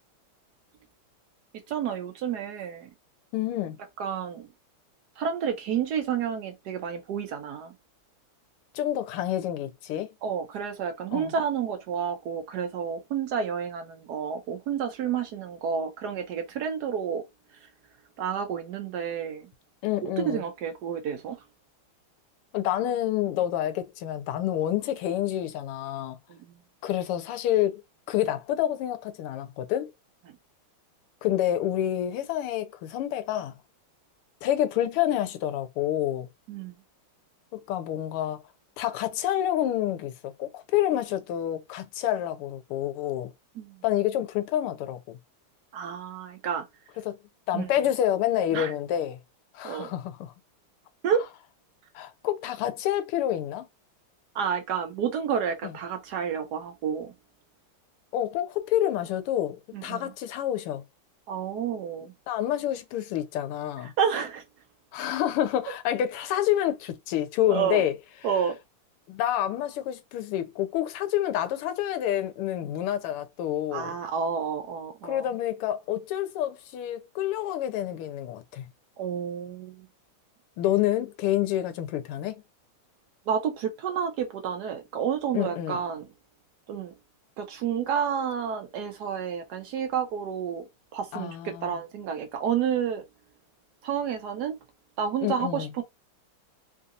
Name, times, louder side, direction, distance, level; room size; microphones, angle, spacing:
voice 1, 1.7-2.9 4.0-4.5 5.2-7.7 10.2-17.2 18.2-19.5 20.0-21.4 26.3-26.4 36.5-36.7 43.6-43.7 45.7-46.7 47.5-47.7 48.5-48.7 49.6-49.9 51.0-51.3 54.3-57.1 59.7-60.1 61.3-62.1 63.8-64.4 67.5-67.8 68.2-68.6 73.7-75.3 79.0-79.9 83.3-86.1 86.7-86.9 87.4-90.7 90.9-93.0 93.8-94.6 95.0-95.8, right 7 dB, 75° right, 0.9 m, -30 dB
voice 2, 3.3-3.8 8.7-10.1 11.1-11.3 19.8-20.4 22.5-26.2 26.8-27.8 28.1-29.9 31.2-33.5 34.4-36.3 37.5-38.4 38.8-43.3 43.8-45.2 47.0-47.2 47.5-49.2 49.5-50.3 51.9-53.7 55.6-55.7 58.1-60.8 62.3-63.9 64.9-67.9 69.1-73.9 75.0-78.7 80.6-82.3 85.3-85.8 91.1-91.8 95.2-95.7, left 12 dB, 90° left, 1.6 m, -28 dB
3.7 x 2.7 x 2.4 m
omnidirectional pair, 2.4 m